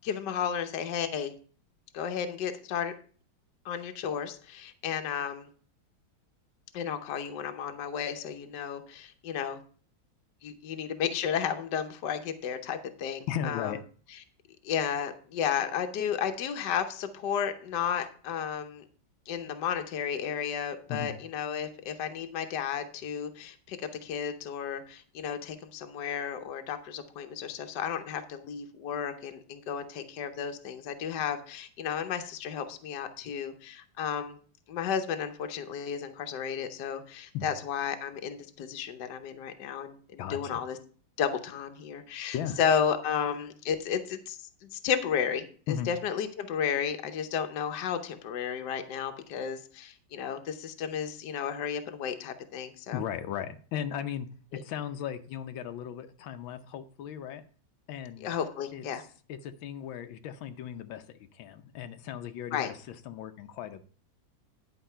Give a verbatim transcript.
give him a holler and say, "Hey, go ahead and get started on your chores, and um, and I'll call you when I'm on my way, so you know, you know, you you need to make sure to have them done before I get there," type of thing. Right. Um, yeah, yeah, I do. I do have support, not um, in the monetary area, but Mhm. you know, if if I need my dad to pick up the kids or you know take them somewhere or doctor's appointments or stuff, so I don't have to leave work and and go and take care of those things. I do have, you know, and my sister helps me out too. Um, my husband, unfortunately, is incarcerated, so that's why I'm in this position that I'm in right now and, and doing Gotcha. all this double time here. Yeah. So, um, it's it's it's it's temporary. It's Mhm. definitely temporary. I just don't know how temporary right now because, you know, the system is, you know, a hurry up and wait type of thing. So, Right, right. And I mean, it sounds like you only got a little bit of time left, hopefully, right? yeah, And hopefully, yeah. it's it's a thing where you're definitely doing the best that you can. And it sounds like you already got a Right. system working quite a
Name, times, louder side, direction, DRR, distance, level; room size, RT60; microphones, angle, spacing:
voice 1, 0.0-1.3 1.9-2.9 3.6-5.5 6.7-9.6 10.4-13.7 14.6-18.8 19.3-34.4 34.7-40.8 41.2-53.0 54.5-54.6 58.2-59.0 62.5-62.7, left 8 dB, 65° left, 8 dB, 1.4 m, -33 dB
voice 2, 13.3-13.8 20.9-21.1 37.3-37.5 40.2-40.6 42.3-42.6 45.7-45.9 52.9-57.4 57.9-58.3 58.7-63.8, left 9 dB, 85° left, 8 dB, 1.5 m, -37 dB
10.5 x 4.7 x 5.5 m, 0.43 s
omnidirectional pair, 2.1 m